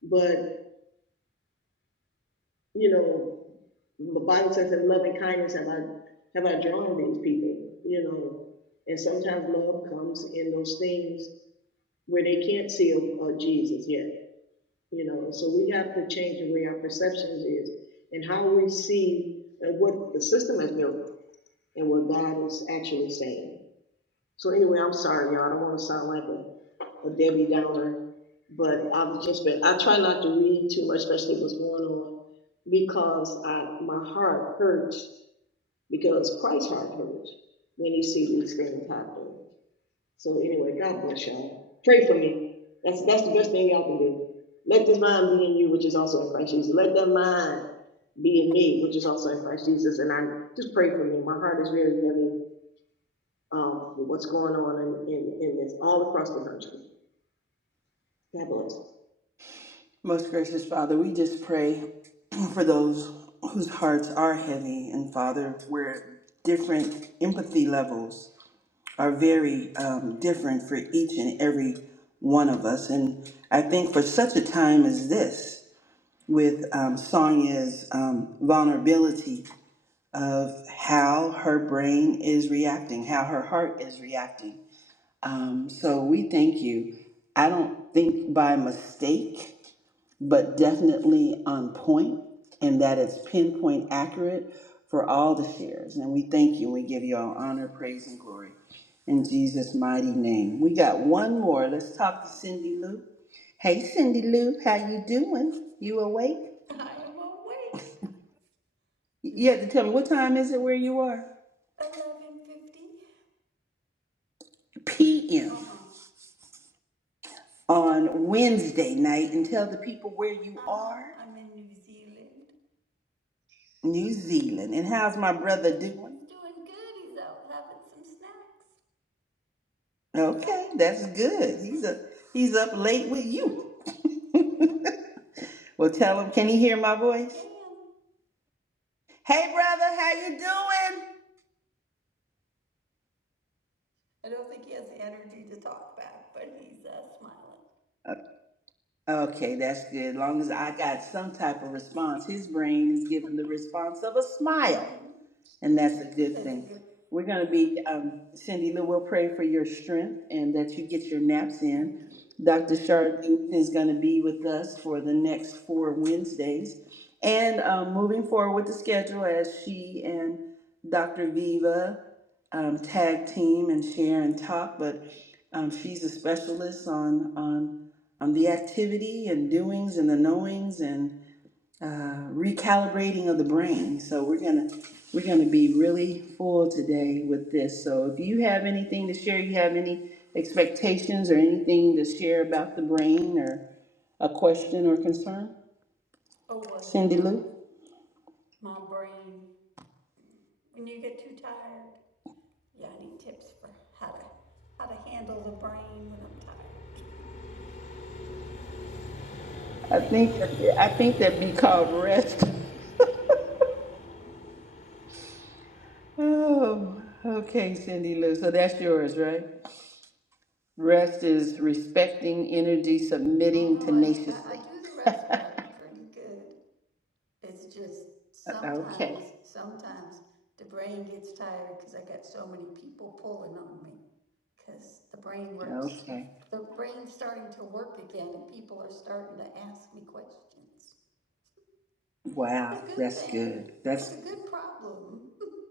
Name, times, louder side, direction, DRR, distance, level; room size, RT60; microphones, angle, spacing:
voice 1, 0.0-0.4 2.7-3.3 4.0-5.8 6.3-8.4 8.9-11.3 12.1-14.1 14.9-17.6 18.1-19.3 19.6-20.9 21.8-23.5 24.4-26.4 26.8-28.0 28.5-32.1 32.7-35.1 35.9-37.2 37.8-39.4 40.2-41.6 41.8-42.4 42.8-44.2 44.6-47.6 48.2-52.4 53.5-56.6 58.3-58.7, left 1 dB, 85° left, 9 dB, 3.6 m, -25 dB
voice 2, 59.4-59.8 60.0-61.9 62.3-63.1 63.4-66.0 66.4-68.3 68.9-71.8 72.2-73.2 73.5-75.6 76.3-79.5 80.1-84.5 85.2-86.9 87.3-89.5 90.2-92.2 92.6-94.4 94.9-103.0 103.3-106.4 107.7-107.8 109.2-111.2 114.9-115.5 117.2-117.4 117.7-121.0 123.8-126.2 130.1-132.0 132.3-133.5 134.0-135.0 135.4-137.3 139.2-141.0 148.0-148.1 149.1-154.9 155.6-156.6 157.1-161.9 162.4-170.4 170.8-172.0 172.5-175.2 175.5-177.7 178.2-181.1 181.8-184.7 185.1-190.0 190.3-193.6 194.2-195.5 196.9-197.4 209.9-212.5 213.0-213.8 215.1-215.5 216.2-220.0 220.8-224.2 225.1-225.4 228.6-229.2 235.7-236.3 242.2-244.0, equal, 15° right, 8 dB, 1.5 m, -25 dB
voice 3, 106.7-107.8 109.3-109.4 111.8-113.2 115.5-115.9 120.6-122.5 123.5-123.9 126.0-128.5 130.2-130.5 133.4-133.6 137.3-137.8 144.2-147.6 151.9-152.0 154.6-155.1 155.4-155.6 156.3-156.8 161.7-162.2 196.5-197.4 198.6-199.5 200.2-201.9 202.7-204.3 204.8-206.8 210.0-210.5 223.5-225.5 225.8-226.6 227.4-228.0 228.3-230.2 230.6-234.0 234.6-236.0 236.5-240.3 240.5-240.9 242.7-243.6 244.0-245.5, right 2 dB, 90° right, 8 dB, 4.4 m, -41 dB
Vehicle, 204.3-219.0, left 2 dB, 40° left, 3.1 m, -41 dB
24.5 x 20.0 x 8.4 m, 0.80 s
head